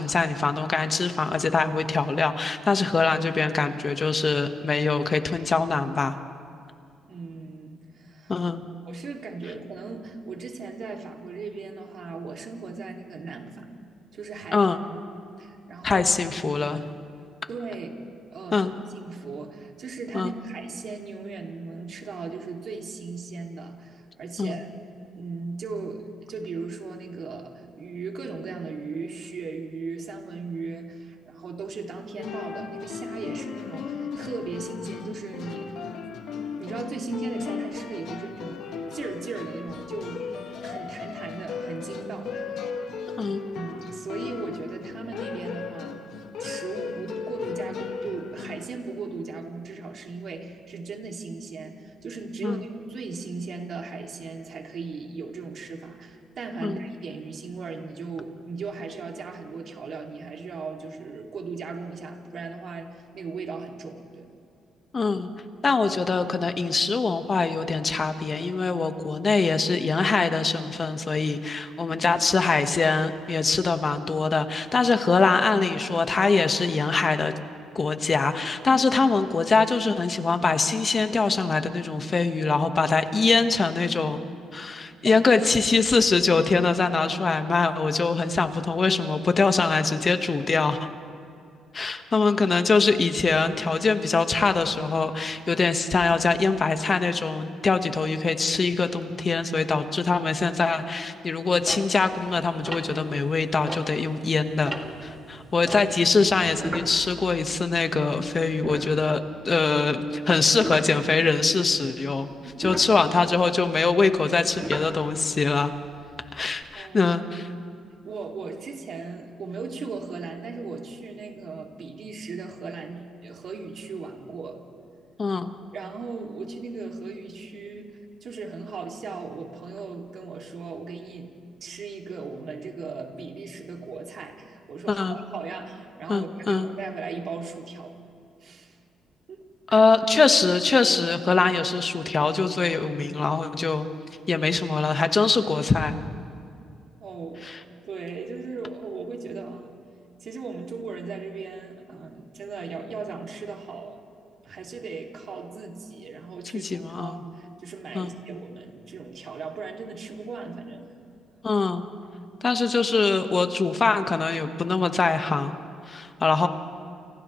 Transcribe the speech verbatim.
像你房东干脂肪，而且他还会调料。但是荷兰这边感觉就是没有，可以吞胶囊吧。嗯嗯，我是感觉可能我之前在法国这边的话，我生活在那个南法，就是海边，嗯，然太幸后福了。对，呃，很嗯幸福，就是它那个嗯海鲜，你永远能吃到就是最新鲜的，而且，嗯嗯，就就比如说那个鱼，各种各样的鱼，鳕鱼、三文鱼，然后都是当天到的，那个虾也是那种特别新鲜，就是你你知道最新鲜的虾，它吃了以后是那种劲儿劲儿的那种，就很弹弹的，很筋道。嗯嗯，所以我觉得他们那边的话，食物不过度加工，就海鲜不过度加工，至少是因为是真的新鲜，就是只有那种嗯最新鲜的海鲜才可以有这种吃法。但凡带一嗯点鱼腥味儿，你就你就还是要加很多调料，你还是要就是过度加工一下，不然的话那个味道很重。对，嗯，但我觉得可能饮食文化有点差别，因为我国内也是沿海的省份，所以我们家吃海鲜也吃的蛮多的。但是荷兰按理说它也是沿海的国家，但是他们国家就是很喜欢把新鲜钓上来的那种飞鱼，然后把它腌成那种腌个七七四十九天的再拿出来卖，我就很想不通为什么不钓上来直接煮掉。他们可能就是以前条件比较差的时候，有点像要加腌白菜那种钓几头鱼可以吃一个冬天，所以导致他们现在你如果轻加工了，他们就会觉得没味道，就得用腌的。我在集市上也曾经吃过一次那个飞鱼，我觉得呃很适合减肥人士使用，就吃完它之后就没有胃口再吃别的东西了。嗯我我之前我没有去过荷兰，但是我去那个比利时的荷兰荷语区玩过。嗯然后我去那个荷语区，就是很好笑。我朋友跟我说，我给你吃一个我们这个比利时的国菜。我说好呀好嗯呀，然后他给我嗯嗯。带回来一包薯条。呃，确实确实，荷兰也是薯条就最有名，然后就也没什么了，还真是国菜。哦，对，就是我会觉得啊，其实我们中国人在这边，嗯，真的要要想吃的好，还是得靠自己，然后去中自己嘛，超，就是买一些嗯我们这种调料，不然真的吃不惯，反正。嗯嗯，但是就是我煮饭可能也不那么在行，然后。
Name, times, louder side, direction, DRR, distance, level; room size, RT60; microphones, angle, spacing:
voice 1, 0.0-6.2 8.3-8.6 14.5-14.8 15.8-16.8 18.5-18.7 20.1-20.3 24.4-24.6 43.2-43.4 52.4-52.6 56.6-56.8 64.9-65.3 65.6-77.3 77.7-84.2 84.5-90.8 91.7-104.7 105.0-112.3 112.6-115.7 116.3-117.5 125.2-125.5 134.9-135.2 136.1-136.7 139.7-143.9 144.3-145.9 147.5-147.6 156.5-157.2 157.9-158.1 161.4-161.8 162.4-165.6 165.9-166.5, left 4 dB, 35° left, 8 dB, 1.3 m, -23 dB
voice 2, 7.1-8.4 8.8-13.7 14.1-14.6 15.4-16.1 17.5-18.0 18.3-24.7 25.2-35.8 36.4-38.6 38.9-40.3 40.6-42.6 43.2-46.0 46.4-64.3 71.9-72.0 78.7-78.9 85.0-85.3 112.3-112.7 116.7-117.1 118.0-124.6 125.7-131.3 131.6-138.0 138.4-138.8 139.3-139.4 139.7-139.8 147.0-147.6 147.8-149.8 150.2-154.0 154.4-160.9, right 4 dB, 60° right, 2 dB, 2.4 m, -37 dB
sound 1, 32.2-48.7, left 5 dB, 80° left, 1.8 m, -36 dB
Tabletop clock ticking at various speds slowed down, 101.6-104.2 104.5-108.0 108.3-108.4 108.6-109.5 110.6-111.0 112.5-115.4 116.0-116.6, right 1 dB, 15° right, 2.3 m, -35 dB
29.5 x 28.5 x 3.2 m, 2.4 s
cardioid pair, 90°, 0 cm